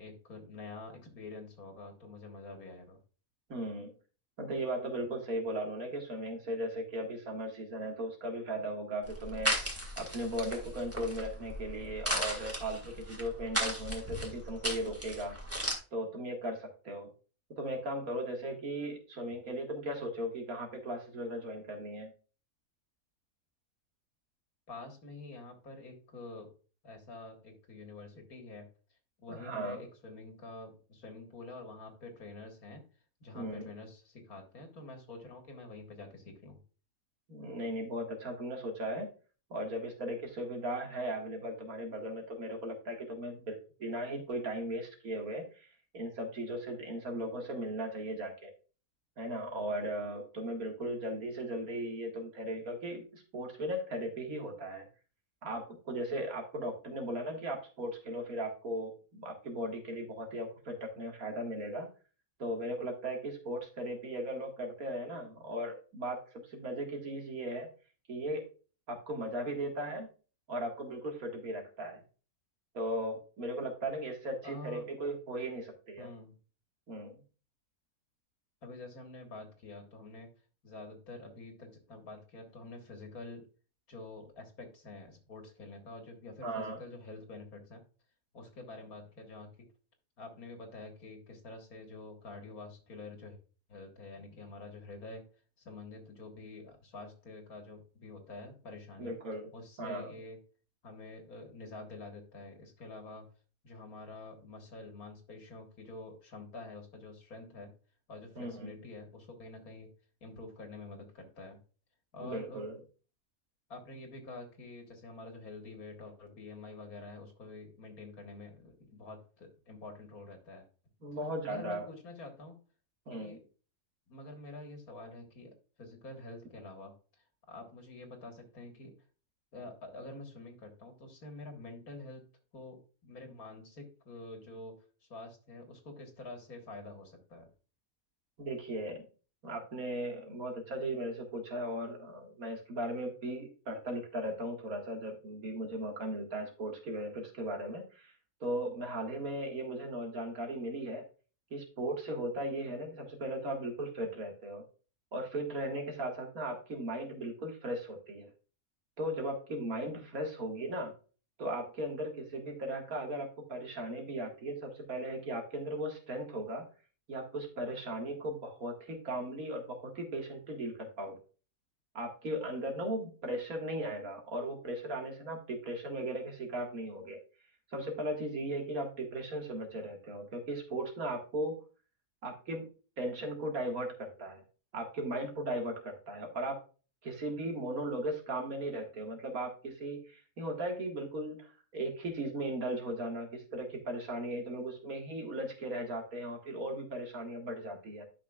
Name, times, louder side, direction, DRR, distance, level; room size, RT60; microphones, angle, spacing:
voice 1, 0.0-3.0 24.7-26.5 26.8-28.7 29.2-32.8 33.2-36.6 74.4-74.8 76.0-76.4 78.6-80.3 80.6-83.4 83.9-87.8 88.3-89.7 90.2-93.4 93.7-95.2 95.6-99.1 99.5-100.4 100.8-103.3 103.6-107.7 108.1-109.9 110.2-111.6 112.1-112.6 113.7-120.7 121.4-122.6 123.1-123.4 124.1-126.9 127.5-128.9 129.5-132.3 132.5-134.8 135.0-137.5, left 2 dB, 75° left, 3 dB, 2.1 m, -47 dB
voice 2, 3.5-3.9 4.4-15.4 15.9-17.1 17.6-22.1 29.3-29.8 33.3-33.7 37.3-39.1 39.5-45.7 45.9-48.5 49.2-54.9 55.4-61.9 62.4-67.7 68.1-68.5 68.9-70.1 70.5-72.0 72.7-76.1 76.9-77.2 86.4-86.8 99.0-99.5 99.8-100.1 108.4-108.7 112.2-112.8 121.0-121.9 123.1-123.4 138.4-139.1 139.4-148.1 148.4-151.0 151.5-154.6 155.1-158.3 159.0-160.9 161.4-166.7 167.1-171.1 171.9-177.2 177.7-181.6 182.2-182.7 183.0-184.4 184.7-186.6 187.0-198.0, right 1 dB, 70° right, 2 dB, 2.3 m, -37 dB
sound 1, 9.0-15.7, equal, 10° right, 1.8 m, -36 dB
11.5 x 5.8 x 2.4 m, 0.36 s
omnidirectional pair, 1.6 m